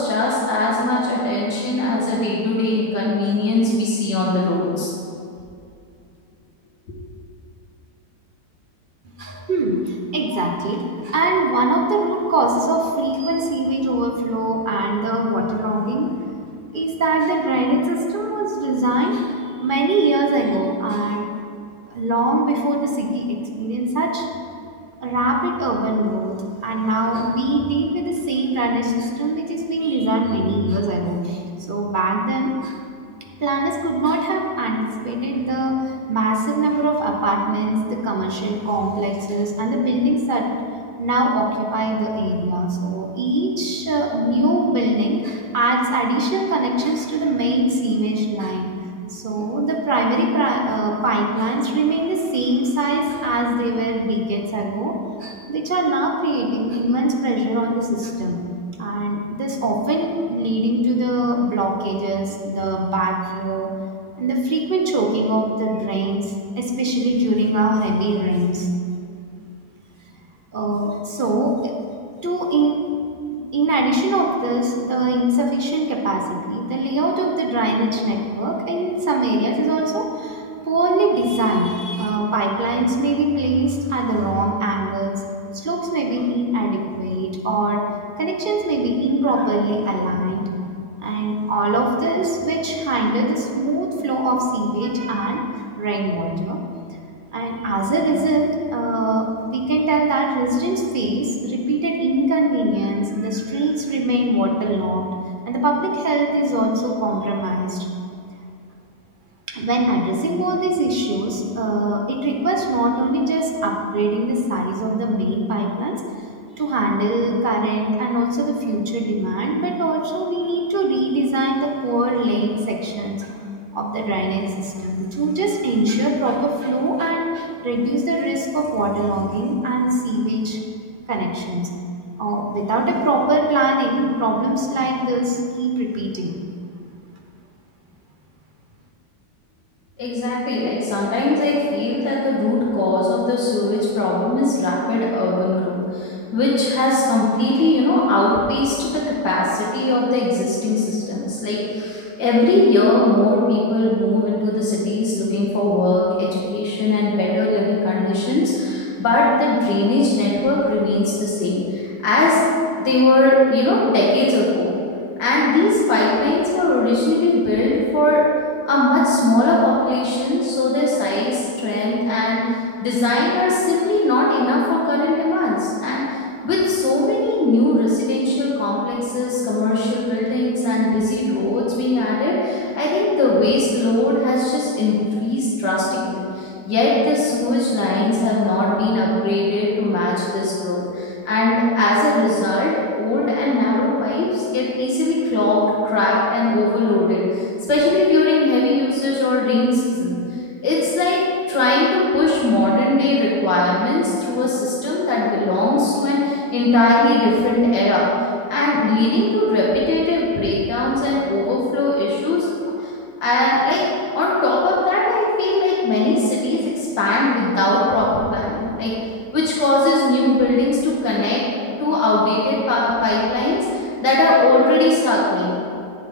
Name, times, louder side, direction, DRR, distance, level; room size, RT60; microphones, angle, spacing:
voice 1, 0.0-4.9 6.9-7.0 140.0-162.5 162.8-164.7 165.2-168.3 168.7-212.5 212.8-212.9 213.2-213.9 214.1-221.4 221.8-225.6, left 2 dB, 70° left, -6 dB, 2.1 m, -19 dB
voice 2, 9.2-16.3 16.7-21.3 21.9-24.3 25.0-31.4 31.7-32.8 33.4-40.5 41.0-48.7 49.1-58.4 58.8-63.7 64.2-68.7 70.5-71.7 72.2-72.8 73.5-85.2 85.5-87.8 88.2-90.6 91.0-95.4 95.8-96.6 97.3-105.1 105.5-107.9 109.5-116.0 116.6-123.4 123.7-130.6 131.1-131.7 132.2-136.3, right 1 dB, 40° right, 1 dB, 0.8 m, -22 dB
10.5 x 8.2 x 3.7 m, 2.5 s
omnidirectional pair, 1.9 m